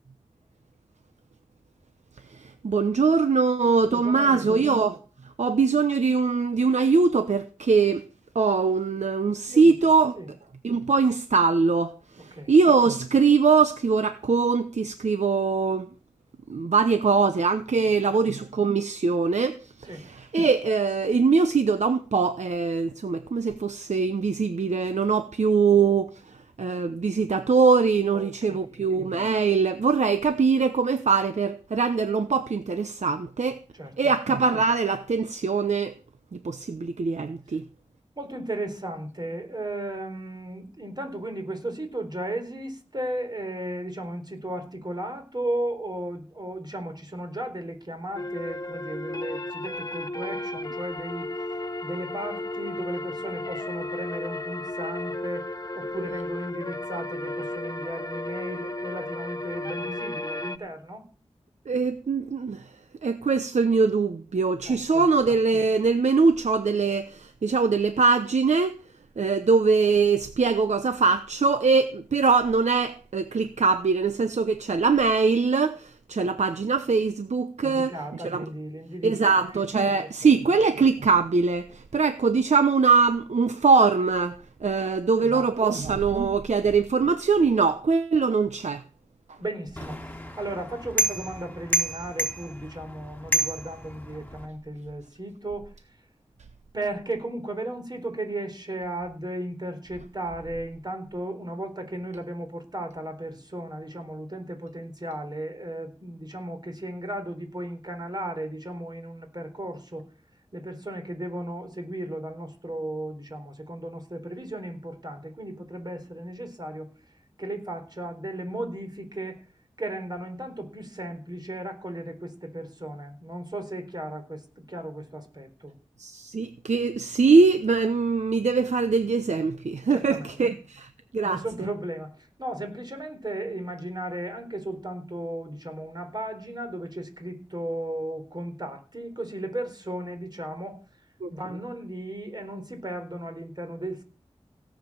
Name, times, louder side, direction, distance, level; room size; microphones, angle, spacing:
voice 1, 2.3-5.0 5.4-8.0 8.3-10.2 10.6-15.9 16.5-26.2 26.6-33.6 34.0-35.9 36.3-37.6 61.7-62.7 63.0-68.8 69.2-77.9 78.2-78.4 79.0-88.8 126.0-130.9 131.1-131.7 141.2-141.3, right 4 dB, 80° right, 0.9 m, -22 dB
voice 2, 3.9-4.6 9.5-9.7 10.2-10.3 12.3-12.6 17.9-18.2 19.9-20.0 28.1-28.8 33.8-34.1 38.2-51.3 51.8-55.5 55.8-61.1 64.6-65.0 77.6-79.1 79.4-80.3 85.1-85.8 89.4-95.7 96.7-110.1 110.5-116.9 117.4-119.4 119.8-125.7 129.9-130.5 131.2-140.8 141.3-144.0, right 1 dB, 35° right, 4.0 m, -35 dB
sound 1, 48.1-60.6, left 1 dB, 30° left, 0.9 m, -34 dB
sound 2, 89.8-94.5, right 1 dB, 10° left, 3.5 m, -30 dB
17.0 x 7.5 x 7.4 m
wide cardioid pair, 65°, 12 cm